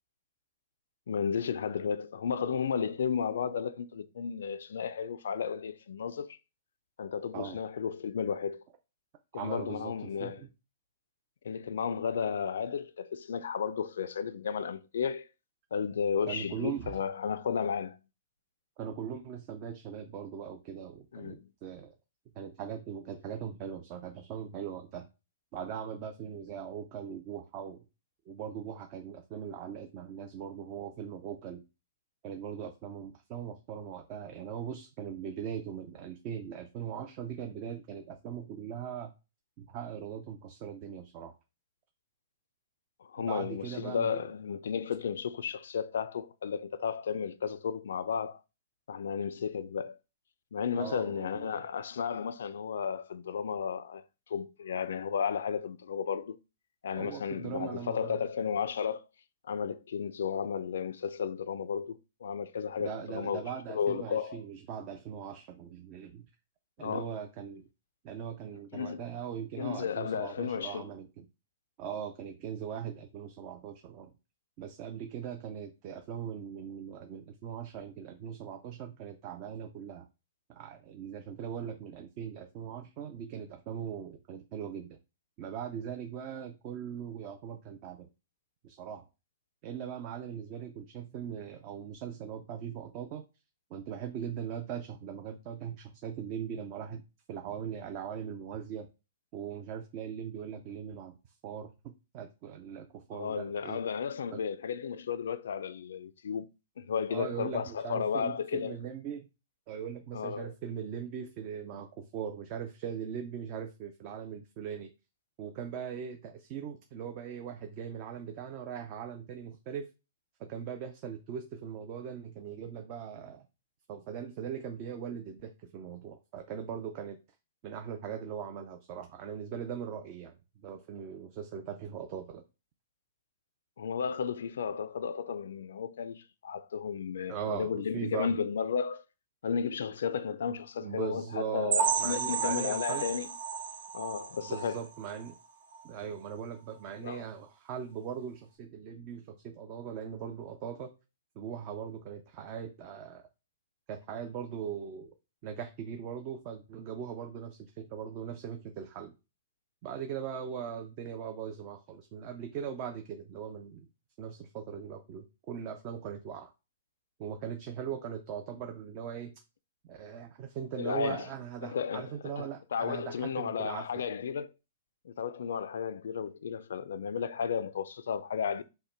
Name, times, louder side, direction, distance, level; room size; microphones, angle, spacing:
voice 1, 1.1-6.4 7.0-8.6 9.3-10.4 11.4-15.3 15.7-18.0 21.1-21.5 43.0-48.4 48.9-49.9 50.5-56.4 56.8-59.0 59.4-63.4 63.7-64.4 66.8-67.1 68.7-69.0 69.6-70.9 103.1-106.5 106.8-108.8 110.1-110.5 133.8-139.0 139.4-143.3 143.9-144.8 147.0-147.2 170.8-171.3 171.6-172.1 172.4-172.5 172.7-174.5 175.0-178.6, left 7 dB, 80° left, 0.3 m, -33 dB
voice 2, 9.3-10.5 16.3-17.0 18.8-21.9 22.4-25.1 25.5-27.8 28.3-31.6 32.2-39.1 39.6-41.3 43.2-44.2 50.7-51.6 56.9-58.2 62.8-66.3 66.8-67.7 68.0-71.3 71.8-74.1 74.6-80.1 80.5-85.0 85.4-88.1 88.6-89.0 89.6-93.2 93.7-97.0 97.3-98.9 99.3-101.2 101.4-103.8 104.3-104.4 107.1-109.3 109.7-114.9 115.4-119.9 120.4-123.5 123.9-127.2 127.6-130.4 130.6-132.4 137.3-138.3 140.5-143.1 144.4-145.3 145.8-150.9 151.4-153.3 153.9-155.1 155.4-159.1 159.8-163.9 164.2-166.5 167.2-169.4 169.8-174.0, right 8 dB, 30° right, 0.5 m, -40 dB
sound 1, 141.7-145.3 145.7-145.9 146.2-146.3 146.8-146.9, right 7 dB, 55° right, 0.9 m, -33 dB
5.5 x 2.2 x 4.3 m
hypercardioid pair, 160°, 0 cm